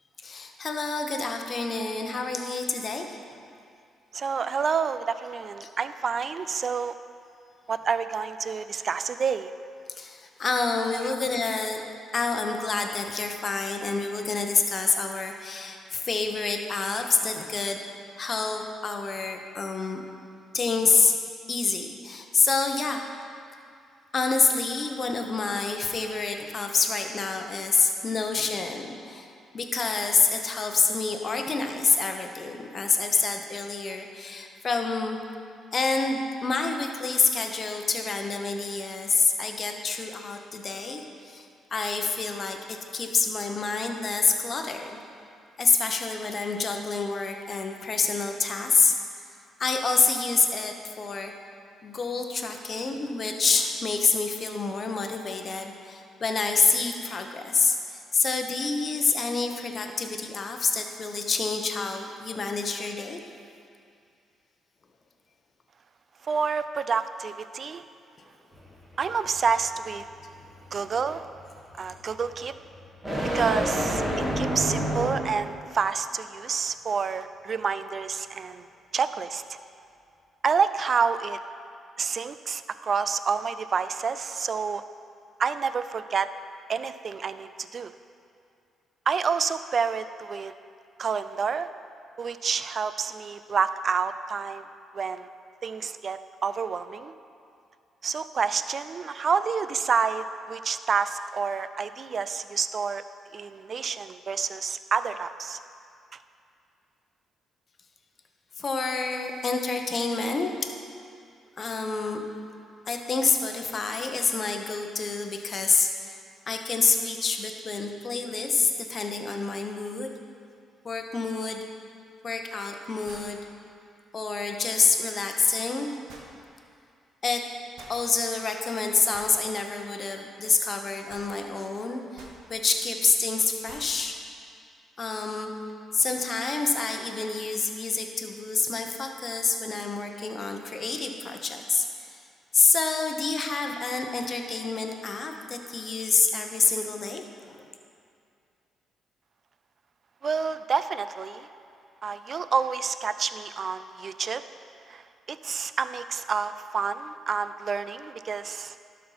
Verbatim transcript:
Hello, good afternoon. How are you today? So, hello, good afternoon. I'm fine. So, what are we going to discuss today? Um, we were gonna. Oh, I'm glad that you're fine, and we were gonna discuss our favorite apps that could help our um things easy. So yeah, honestly, one of my favorite apps right now is Notion because it helps me organize everything, as I've said earlier, from and my weekly schedule to random ideas I get throughout the day. I feel like it keeps my mind less cluttered, especially when I'm juggling work and personal tasks. I also use it for goal tracking, which makes me feel more motivated when I see progress. So, do you use any productivity apps that really change how you manage your day? For productivity, I'm obsessed with Google, uh, Google Keep, because it keeps simple and fast to use for reminders and checklists. I like how it syncs across all my devices so I never forget anything I need to do. I also pair it with calendar, which helps me block out time when things get overwhelming. So, question: how do you decide which task or ideas you store in Nation versus other apps? For entertainment, um, I think Spotify is my go to because I can switch between playlists depending on my mood, work mood, workout mood, or just relaxing. It also recommends songs I never would have discovered on my own, which keeps things fresh. Um, sometimes I even use music to boost my focus when I'm working on creative projects. So, do you have an entertainment app that you use every single day? Well, definitely. Uh, you'll always catch me on YouTube. It's a mix of fun and learning because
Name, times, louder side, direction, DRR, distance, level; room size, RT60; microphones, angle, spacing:
voice 1, 0.2-3.2 9.9-11.8 12.1-17.8 18.2-20.0 20.5-21.2 21.5-23.0 24.1-35.2 35.7-41.5 41.7-45.0 45.6-49.0 49.6-51.3 51.8-63.2 108.6-110.7 111.6-112.2 112.9-116.2 116.5-120.1 120.8-121.6 122.2-123.4 124.1-126.0 127.2-127.5 127.9-132.2 132.5-134.2 135.0-135.5 135.9-142.2 142.5-147.6, left 4 dB, 40° left, 4 dB, 0.9 m, -27 dB
voice 2, 4.1-7.0 7.7-9.5 66.2-67.8 69.0-70.1 70.7-71.3 71.7-72.5 73.3-78.7 78.9-79.6 80.4-81.4 82.0-84.8 85.4-86.3 86.7-87.9 89.1-90.5 91.0-91.7 92.2-94.7 94.9-95.3 95.6-97.1 98.0-103.0 103.3-105.6 150.2-151.5 152.0-154.4 154.9-158.8, right 5 dB, 45° right, 12 dB, 0.3 m, -28 dB
sound 1, 68.5-75.5, equal, 15° right, 1.9 m, -31 dB
sound 2, 121.8-121.9 123.1-123.4 126.1-126.3 127.8-128.0 129.1-129.4 131.1-131.3 132.2-132.4 133.7-133.9, right 2 dB, 85° right, 1.3 m, -47 dB
11.5 x 4.3 x 5.6 m, 2.4 s
cardioid pair, 90°, 0 cm